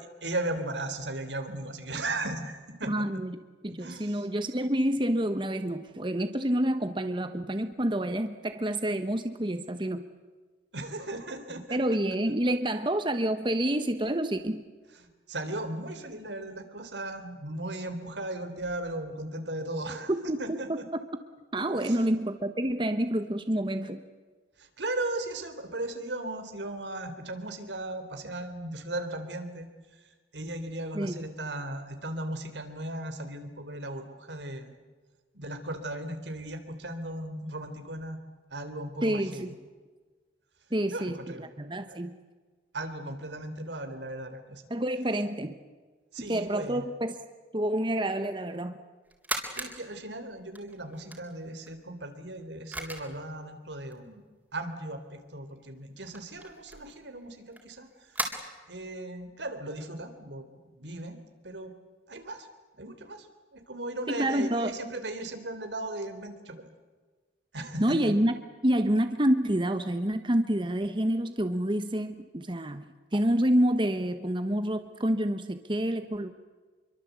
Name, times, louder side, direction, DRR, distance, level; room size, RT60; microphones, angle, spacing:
voice 1, 0.2-3.1 3.7-4.3 10.7-11.8 15.3-20.1 20.4-20.8 21.7-22.1 24.6-29.7 30.3-34.7 35.3-38.2 38.5-39.5 40.9-41.5 41.9-42.0 42.7-44.6 46.1-46.8 49.6-54.2 54.5-58.3 58.7-60.5 60.8-61.2 61.4-61.7 62.1-62.5 62.8-63.3 63.5-66.7 67.5-68.0, right 1 dB, 80° right, 8 dB, 3.6 m, -37 dB
voice 2, 2.9-3.4 3.6-10.0 11.7-14.6 20.1-21.0 21.5-24.0 30.9-31.2 39.0-39.5 40.7-42.1 44.7-45.6 46.3-47.2 47.5-48.8 64.1-64.7 67.8-68.3 68.6-76.3, right 1 dB, 25° right, 9 dB, 1.1 m, -28 dB
sound 1, 49.0-49.8 50.1-51.7 52.4-52.5 52.7-53.2 53.9-54.0 55.3-55.4 55.6-55.7 56.1-58.3, right 2 dB, 10° right, 3.7 m, -37 dB
27.0 x 23.5 x 8.3 m, 1.4 s
head